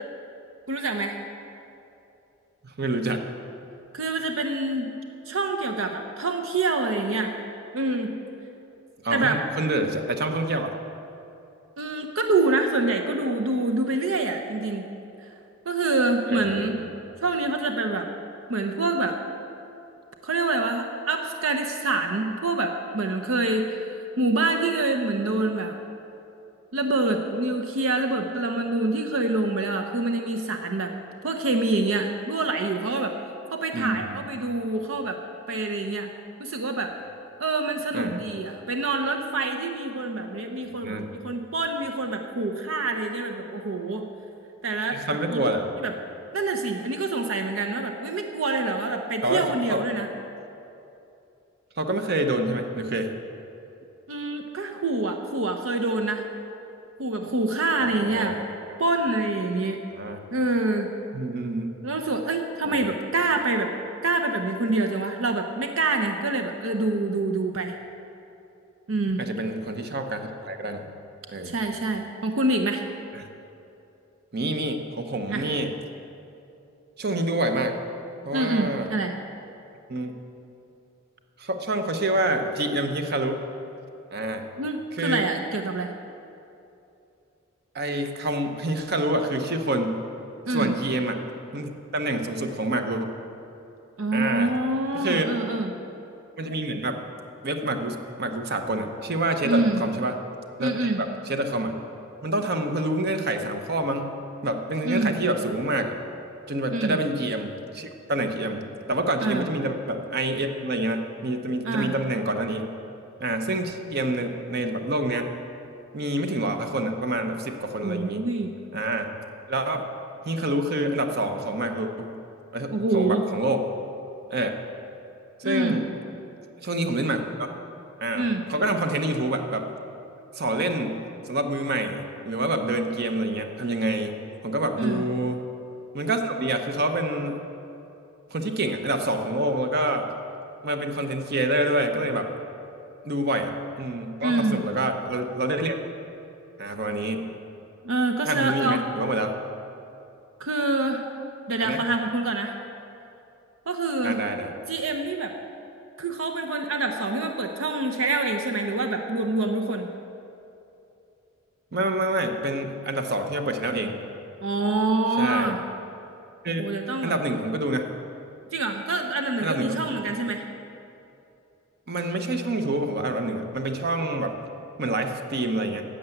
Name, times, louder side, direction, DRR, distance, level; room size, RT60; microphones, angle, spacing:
voice 1, 0.7-1.2 3.9-4.9 5.3-7.4 7.7-8.2 9.1-9.4 11.8-14.9 15.7-16.8 17.2-18.1 18.5-19.2 20.2-25.8 26.7-30.9 31.2-33.1 33.5-35.2 35.5-36.1 36.4-36.9 37.4-44.1 44.6-45.0 45.3-45.4 45.8-45.9 46.3-50.1 54.1-56.2 57.0-58.4 58.8-59.8 60.3-60.9 61.8-63.7 64.0-67.7 68.9-69.2 71.4-72.8 75.3-75.5 78.3-79.1 84.6-85.9 90.5-90.7 94.0-95.7 99.4-99.8 100.6-101.0 104.8-105.2 106.7-107.0 109.2-109.5 111.6-112.0 117.8-118.5 122.7-123.2 125.4-125.8 128.1-128.4 134.8-135.0 144.2-144.6 147.8-148.8 150.4-151.0 151.5-152.5 153.7-154.2 154.7-155.4 156.0-159.9 164.4-165.6 166.6-167.1 168.5-170.4, right 2 dB, 75° right, 4 dB, 0.7 m, -26 dB
voice 2, 2.6-3.2 9.0-10.7 16.3-16.9 33.7-34.2 37.9-38.2 40.8-41.1 44.9-45.7 49.2-49.4 49.7-49.8 51.8-53.1 57.8-58.3 59.9-60.2 61.1-61.7 62.6-62.9 69.2-70.9 71.3-71.5 73.1-73.3 74.3-75.7 77.0-77.8 78.2-78.9 79.9-80.1 81.4-83.4 84.1-84.5 84.9-85.2 87.7-90.0 90.5-91.2 91.5-93.2 94.1-94.5 94.9-95.3 96.4-97.0 97.4-100.1 100.6-101.7 102.2-104.2 104.4-105.9 106.5-112.7 113.2-115.3 115.9-118.2 118.7-119.1 119.5-119.8 120.2-122.1 122.5-123.6 124.3-124.6 125.4-125.9 126.6-127.5 128.0-129.7 130.4-130.9 131.3-134.1 134.4-135.4 135.9-137.4 138.3-140.1 140.6-142.3 143.0-145.7 146.6-147.2 148.2-149.3 151.6-151.8 154.0-154.5 161.7-163.9 165.2-165.5 166.4-166.7 167.0-167.8 169.4-170.0 171.9-174.3 174.8-175.8, right 1 dB, 50° right, 6 dB, 0.9 m, -27 dB
11.5 x 8.0 x 7.9 m, 2.8 s
head